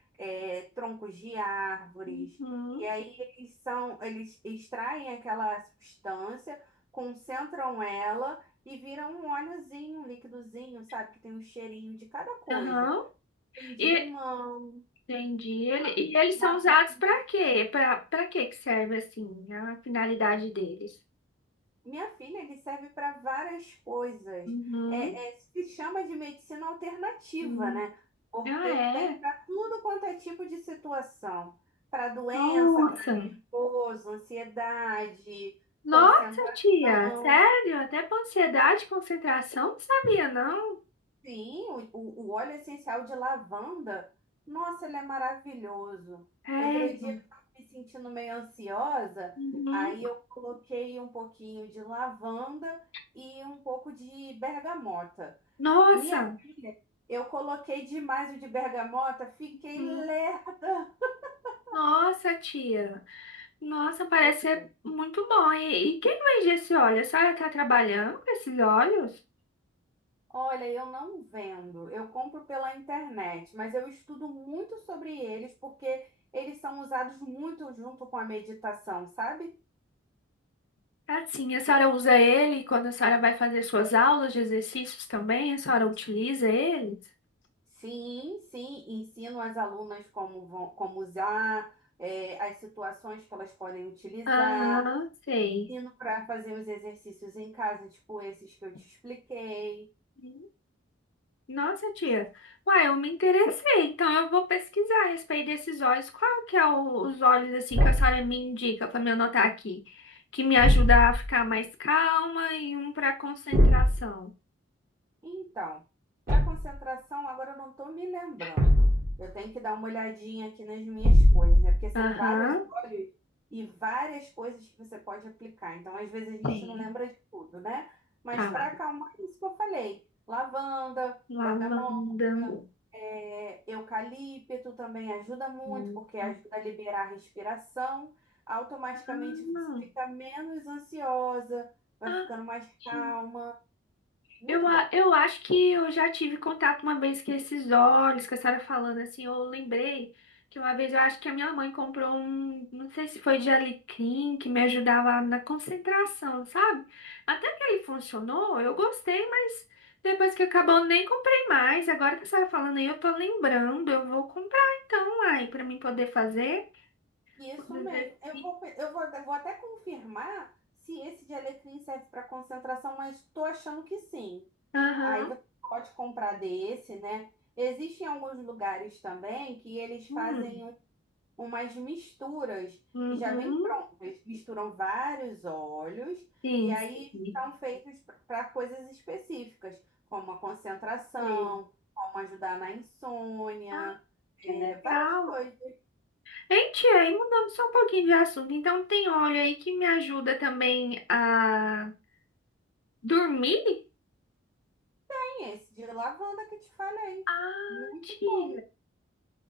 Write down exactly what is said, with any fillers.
é, troncos de árvores. E Uhum. aí eles são, eles extraem aquela substância, concentram ela e viram um óleozinho, um líquidozinho, sabe? Que tem um cheirinho de cada coisa. Aham. Tem de E limão, entendi. Ele- E eles são uma- usados para quê? Para para que que serve assim? A finalidade deles? minha filha, ele serve para várias coisas. Uhum. É, é, se chama de medicina alternativa, Uhum. né? Ah, Porque tem é? para tudo quanto é tipo de situação. Para doença, para Nossa. nervoso, ansiedade, Nossa, tia, concentração. sério? Até para ansiedade, concentração? Não sabia, não. Sim, o, o o óleo essencial de lavanda, nossa, ele é maravilhoso. Outro dia eu É. estava me sentindo meio ansiosa, Uhum. aí eu coloquei um pouquinho de lavanda e um pouco de bergamota. Minha Nossa. filha, eu coloquei demais o de bergamota, fiquei Hum. lerda. Nossa, tia. Nossa, parece ser muito bom. E, e quem vende esse óleo? A senhora está trabalhando com esses óleos? Olha, eu não vendo, eu compro pela internet, mas eu estudo muito sobre eles porque eles são usados muito junto com a meditação, sabe? Assim, a senhora usa ele quando a senhora vai fazer suas aulas de exercícios também? A senhora utiliza eles? Sim, sim, ensino as alunas como vão, como usar, é, as situações que elas podem utilizar, Aham, sei. ensino para fazer os exercícios em casa, tipo esses que eu te expliquei. Nossa, tia. Uai, eu me interessei, então eu vou pesquisar a respeito desses óleos. Qual que é o- os óleos assim que a senhora me indica para me anotar aqui? Que me ajuda a ficar mais calma e um para concentração. Então, para concentração, agora eu não estou me lembrando. Eu tenho que dar uma olhadinha aqui nas minhas coisas, né? Porque são vários Aham, óleos e várias coisas que você pode aplicar. Então, às vezes, a gente não sim. lembra de tudo, né? Mas para Tá. acalmar, é isso que eu falei. Lavanda, Lavanda. bergamota, é, eucalipto também ajuda muito, Hum. porque ajuda a liberar a respiração. Automaticamente você Ah, fica menos ansiosa, vai ah, ficando mais calma. Eu, Muito a- bom. eu acho que eu já tive contato uma vez com esses óleos que a senhora falando assim, eu lembrei que uma vez eu acho que a minha mãe comprou um, não sei se foi de alecrim, que me ajudava na concentração, sabe? Até que ele funcionou, eu gostei, mas depois que acabou eu nem comprei mais. Agora que a senhora falando aí, eu tô lembrando, eu vou comprar então, aí, pra mim poder fazer os Isso mesmo. Eu exercícios. vou, eu vou, eu vou até confirmar se esse de alecrim serve para concentração, mas estou achando que sim. Aí Aham. você pode comprar desse, né? Existem alguns lugares também que eles Hum. fazem um- umas misturas que já vem Uhum. prontas. Misturam vários óleos e Sim, aí sim. são feitos para coisas específicas, como a Sei. concentração, como ajudar na Ah, insônia, que é, várias legal. coisas. Gente, aí mudando só um pouquinho de assunto, então tem óleo aí que me ajuda também a dormir? Tem esse de lavanda que eu te falei. Ah, Muito bom. tia.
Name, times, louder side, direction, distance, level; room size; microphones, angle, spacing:
voice 1, 0.2-2.4 2.8-12.9 13.6-14.8 15.8-15.9 16.4-16.6 21.9-24.5 24.9-28.0 28.3-31.5 31.9-35.5 35.9-36.5 36.8-37.4 40.0-40.2 41.2-44.1 44.5-46.2 46.6-49.4 49.7-52.8 53.1-55.3 55.9-56.7 57.1-61.8 64.2-64.3 70.3-76.1 76.3-79.6 87.8-91.7 92.0-94.9 95.7-99.9 115.2-115.8 116.3-118.9 119.2-123.1 123.5-128.0 128.2-130.0 130.3-131.2 131.4-132.0 132.3-132.6 132.9-138.1 138.5-139.5 140.0-141.7 142.0-143.6 144.4-144.8 167.4-170.5 170.9-174.4 175.0-175.4 175.6-177.3 177.6-180.7 181.4-182.8 183.1-186.2 186.6-187.1 187.3-189.8 190.1-191.7 192.0-194.0 194.4-195.7 205.1-207.3 207.7-208.6, right 1 dB, 15° right, 0.3 m, -37 dB
voice 2, 2.1-2.9 12.5-13.0 13.5-14.0 15.1-20.9 24.5-25.1 27.4-27.8 28.5-29.1 32.3-33.3 35.8-40.8 46.4-47.2 49.4-49.9 55.6-56.4 59.8-60.1 61.7-64.6 64.8-69.1 81.1-87.0 94.3-95.7 100.2-100.5 101.5-102.3 102.7-114.3 118.4-118.5 121.9-122.6 126.4-126.9 128.3-128.6 131.3-132.6 135.7-136.3 139.1-139.9 142.1-142.3 142.9-143.1 144.5-150.1 150.6-159.5 160.0-166.6 167.7-168.1 168.3-168.4 174.7-175.3 180.1-180.4 182.9-183.7 186.4-186.8 187.1-187.3 191.2-191.6 193.7-193.9 194.5-195.3 196.3-201.9 203.0-203.8 207.3-208.6, left 3 dB, 65° left, 0.7 m, -26 dB
Thump thud, 107.7-108.2 110.6-111.3 113.5-114.0 116.3-116.7 118.6-119.2 121.0-122.0, equal, 45° right, 0.8 m, -20 dB
5.0 x 2.0 x 2.5 m
head